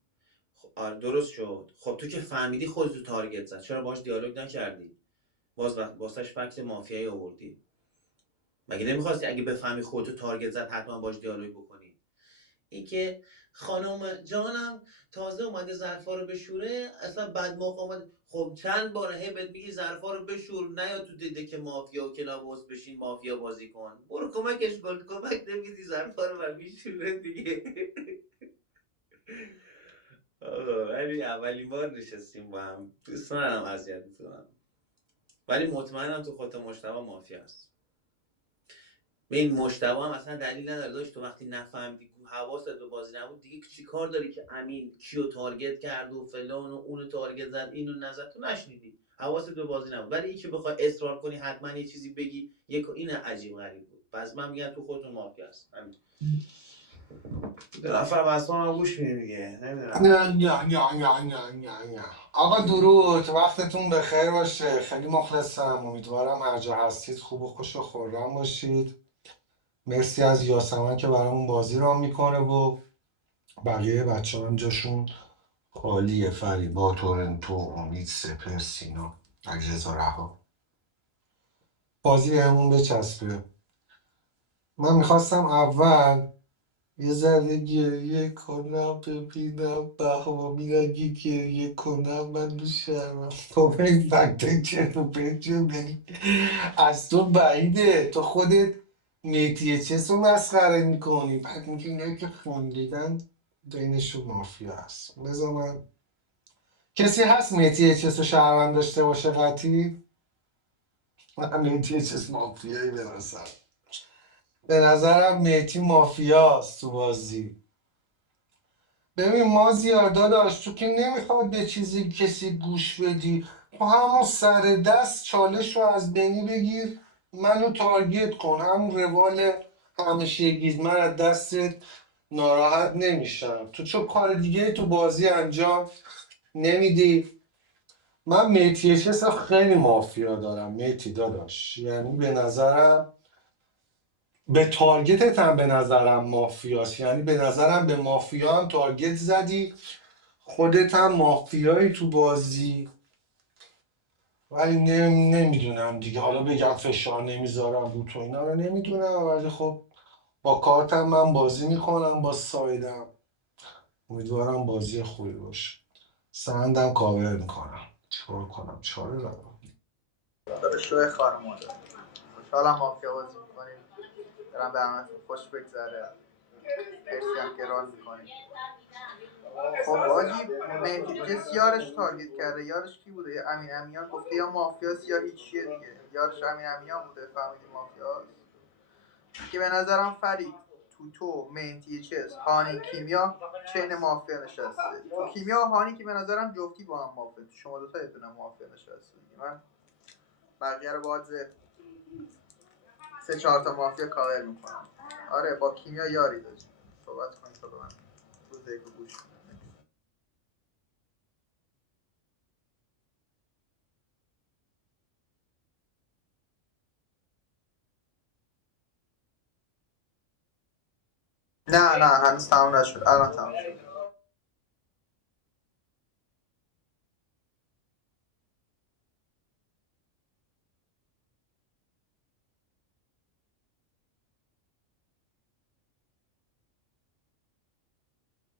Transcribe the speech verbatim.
خب آره درست شد. خب تو که فهمیدی خودتو تارگت زد، چرا باش دیالوگ نکردی؟ باز واسش فکت مافیایی آوردی. مگه نمیخواستی اگه بفهمی خودتو تارگت زد حتما باش دیالوگ بکنی؟ این که خانم جانم تازه اومده ظرفا رو بشوره، اصلا بد موقع اومد. خب چند بار هی بهت میگی ظرفا رو بشور، نیا تو دیده که مافیا و کلابوس بشین مافیا بازی کن، برو کمکش کن، کمک نمیدی ظرفا رو بشوره دیگه. ولی اولین بار نشستیم با هم، دوست ندارم اذیت کنم، ولی مطمئنم تو خودت مجتبی مافیا هست. به این مجتبی هم اصلا دلیل نداره داشت، تو وقتی نفهمیدی حواست به بازی نبود دیگه چی کار داری که امین کیو تارگت کرد و فلان و اونو تارگت زد اینو نزد، تو نشنیدی، حواست به بازی نبود. ولی این که بخوای اصرار کنی حتما یه چیزی بگی، یک این عجیب غریب بود. پس من میگم تو خودتون مافیا هست. همین نفر بسما گوش میدیم دیگه، نمیدونم. نه نه نه نه نه نه. آقا درود، وقتتون بخیر باشه. خیلی مخلصم، امیدوارم هر جا هستید خوب و خوش و خرم باشید. مرسی از یاسمن که برامون بازی را میکنه و بقیه بچه هم جاشون خالیه. فریبا، تورنتو، امید، سپر، سینا، علیرضا رها. بازی بهمون بچسبه. من میخواستم اول یه ذره گریه کنم، ببینم بهامی اگه گریه کنم من دوشم. خب این فکتر چرت و پرت بگی از تو بعیده. تو خودت میتیه چس رو مسخره میکنی، بعد میگی اینایی که خوندیدن بینشون مافیا هست. بذار من کسی هست میتیه چس رو شهروند داشته باشه قطعی؟ من میتیه چس مافیایی برسم. به نظرم میتی مافیاست تو بازی. ببین ما زیادا داشت، تو که نمیخواد به چیزی کسی گوش بدی، تو همون سر دست چالش رو از بینی بگیر، منو تارگت کن. همون روال همیشگی، من از دستت ناراحت نمیشم. تو چون کار دیگه تو بازی انجام نمیدی. من میتی چس خیلی مافیا دارم میتی داداش، یعنی به نظرم به تارگتت هم به نظرم مافیاست، یعنی به نظرم به مافیا هم تارگت زدی، خودت هم مافیایی تو بازی. ولی نمیدونم دیگه، حالا بگم فشار نمیذارم رو تو اینا رو نمیدونم، ولی خب با کارتم من بازی میکنم، با سایدم. امیدوارم بازی خوبی باشه. سندم کاور میکنم، چیکار کنم، چاره ندارم. شوی خار مادر، خوشحالم مافیا بازی میکنیم، دارم به همتون خوش بگذره. مرسی هم که ران میکنیم. خب آجی مهدی چس یارش تارگت کرده، یارش کی بوده؟ یا امین امیان گفته یا مافیاست یا هیچیه دیگه. یارش امین امیان بوده، فهمیدی مافیاست. که به نظرم فرید تو تو مهدی چس هانی کیمیا چین مافیا نشسته. تو کیمیا و هانی که به نظرم جفتی با هم مافیا، تو شما دوتا یه دونه مافیا نشسته. من بقیه رو باید سه چهار تا مافیا کاور میکنم. آره با کیمیا یاری داشت. صحبت کنید تا به من روز یک رو گوش کنید. نه نه هنوز تمام نشد، الان تمام شد.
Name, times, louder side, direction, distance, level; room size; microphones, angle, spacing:
voice 1, 0.8-4.9 5.6-7.5 8.7-11.9 12.2-12.5 12.7-18.0 18.3-27.8 29.3-30.0 30.4-34.4 35.5-37.6 38.7-38.9 39.3-48.9 49.2-52.4 52.7-53.8 54.1-55.9 56.2-57.0 57.3-60.0 62.5-62.8, right 2 dB, 40° right, 0.9 m, -33 dB
voice 2, 59.9-61.5 61.9-62.1 62.3-68.9 69.9-72.7 73.6-75.2 75.8-79.1 79.4-80.3 82.0-83.4 84.8-86.3 87.0-98.7 99.2-103.2 103.7-105.8 107.0-109.9 111.4-113.5 113.9-114.0 114.7-117.5 119.2-126.9 127.3-129.6 130.0-132.0 132.3-136.2 136.5-137.2 138.3-143.0 144.5-150.0 150.5-152.8 154.5-159.7 160.4-163.0 163.6-163.7 164.1-165.7 166.3-167.9 168.1-169.4, right 2 dB, 80° right, 1.1 m, -23 dB
voice 3, 170.5-174.2 174.5-176.1 176.6-188.2 189.3-190.6 191.0-197.3 197.6-198.5 198.9-199.0 199.4-199.6 200.6-201.4 201.8-202.3 203.0-206.5 207.1-207.9 208.5-209.2 221.7-224.1, left 7 dB, 90° left, 1.1 m, -28 dB
3.3 x 2.0 x 2.5 m
omnidirectional pair, 1.4 m